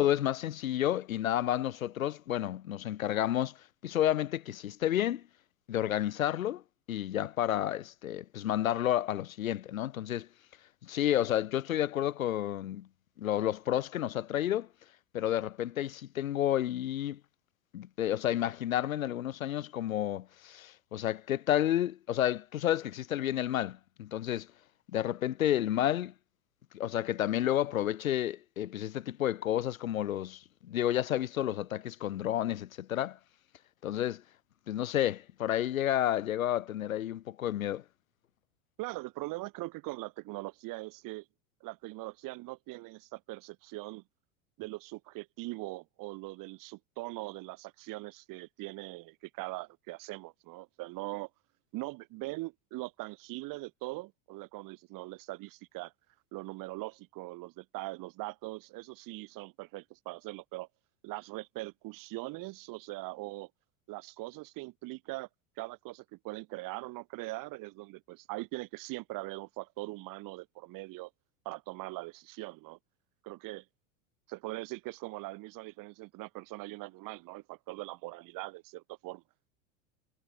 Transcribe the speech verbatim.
todo es más sencillo y nada más nosotros, bueno, nos encargamos, pues obviamente que sí esté bien, de organizarlo y ya para, este, pues mandarlo a, a lo siguiente, ¿no? Entonces, sí, o sea, yo estoy de acuerdo con lo- los pros que nos ha traído, pero de repente ahí sí tengo ahí, eh, o sea, imaginarme en algunos años como, o sea, ¿qué tal? O sea, tú sabes que existe el bien y el mal, entonces, de repente el mal, o sea, que también luego aproveche, eh, pues este tipo de cosas como los, digo, ya se ha visto los ataques con drones, etcétera. Entonces, pues no sé, por ahí llega, llega a tener ahí un poco de miedo. Claro, el problema creo que con la tecnología es que la tecnología no tiene esta percepción de lo subjetivo o lo del subtono de las acciones que tiene que cada que hacemos, ¿no? O sea, no, no ven lo tangible de todo, o sea, cuando dices, no, la estadística, lo numerológico, los detalles, los datos, eso sí son perfectos para hacerlo, pero las repercusiones, o sea, o las cosas que implica cada cosa que pueden crear o no crear, es donde pues ahí tiene que siempre haber un factor humano de por medio para tomar la decisión, ¿no? Creo que se podría decir que es como la misma diferencia entre una persona y un animal, ¿no? El factor de la moralidad, en cierta forma.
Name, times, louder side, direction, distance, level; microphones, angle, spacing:
voice 1, 0.0-3.6 3.8-5.2 5.7-6.6 6.9-10.3 10.8-12.9 13.2-14.7 15.1-17.2 17.7-24.5 24.9-26.1 26.7-33.2 33.8-34.2 34.7-37.8, left 12 dB, 85° left, 2.2 m, -30 dB
voice 2, 38.8-41.3 41.6-44.0 44.6-51.3 51.7-55.9 56.3-60.7 61.0-63.5 63.9-65.3 65.6-71.1 71.5-72.8 73.2-73.7 74.3-79.2, right 22 dB, 55° right, 3.6 m, -41 dB
hypercardioid pair, 90°, 40 cm